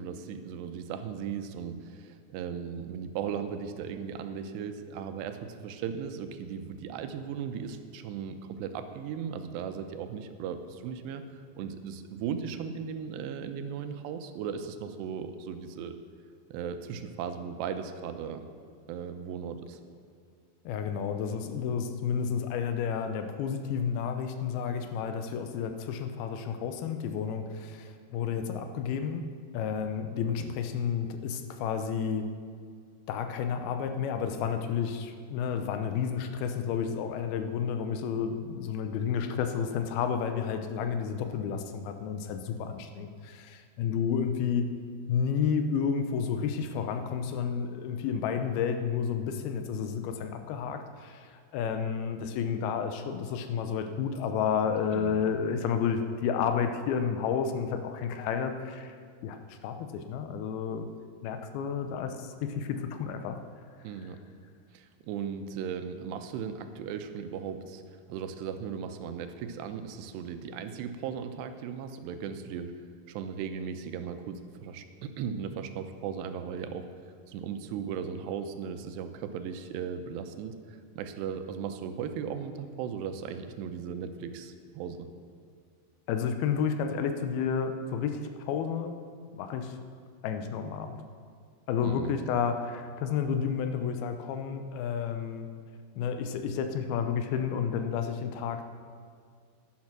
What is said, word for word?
dass du so die Sachen siehst und ähm, die Baulampe dich da irgendwie anlächelst. Aber erstmal zum Verständnis, okay, die, die alte Wohnung, die ist schon komplett abgegeben, also da seid ihr auch nicht, oder bist du nicht mehr. Und das, wohnt ihr schon in dem, äh, in dem neuen Haus oder ist es noch so, so diese äh, Zwischenphase, wo beides gerade äh, Wohnort ist? Ja, genau. Das ist, das ist zumindest eine der, der positiven Nachrichten, sage ich mal, dass wir aus dieser Zwischenphase schon raus sind. Die Wohnung wurde jetzt abgegeben. Ähm, dementsprechend ist quasi da keine Arbeit mehr. Aber das war natürlich, ne, das war ein Riesenstress. Und glaube ich, das ist auch einer der Gründe, warum ich so, so eine geringe Stressresistenz habe, weil wir halt lange diese Doppelbelastung hatten. Und es ist halt super anstrengend. Wenn du irgendwie nie irgendwo so richtig vorankommst, sondern irgendwie in beiden Welten nur so ein bisschen, jetzt ist es Gott sei Dank abgehakt, ähm, deswegen da ist schon, das ist schon mal soweit gut, aber äh, ich sag mal so, die Arbeit hier im Haus und halt auch kein kleiner, ja, stapelt sich, ne? Also merkst du, da ist richtig viel zu tun einfach. Ja. Und äh, machst du denn aktuell schon überhaupt, also du hast gesagt, du machst mal Netflix an, ist das so die, die einzige Pause am Tag, die du machst, oder gönnst du dir schon regelmäßiger mal kurz eine Verschnaufpause, einfach weil ja auch so ein Umzug oder so ein Haus, ne, das ist ja auch körperlich äh, belastend. Merkst du da, also machst du häufig auch eine Pause oder hast du eigentlich nur diese Netflix-Pause? Also ich bin wirklich ganz ehrlich zu dir, so richtig Pause mache ich eigentlich nur am Abend. Also mhm. wirklich da, das sind dann so die Momente, wo ich sage, komm, ähm, ne, ich, ich setze mich mal wirklich hin und dann lasse ich den Tag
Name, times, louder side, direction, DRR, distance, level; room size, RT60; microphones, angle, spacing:
voice 1, 0.0-11.2 11.6-15.9 16.5-18.4 18.9-19.8 30.4-30.5 54.9-55.2 63.8-64.2 64.7-67.8 68.1-72.7 73.1-76.9 77.3-85.1 91.8-92.1, right 7 dB, 80° right, 8 dB, 2.7 m, -37 dB
voice 2, 20.7-32.2 33.1-44.7 45.1-59.0 59.2-60.9 61.2-63.4 86.1-89.0 89.3-89.8 90.2-91.0 91.7-95.5 96.0-98.7, left 7 dB, 80° left, 7 dB, 2.3 m, -31 dB
10.5 x 10.5 x 6.0 m, 2.1 s
omnidirectional pair, 5.1 m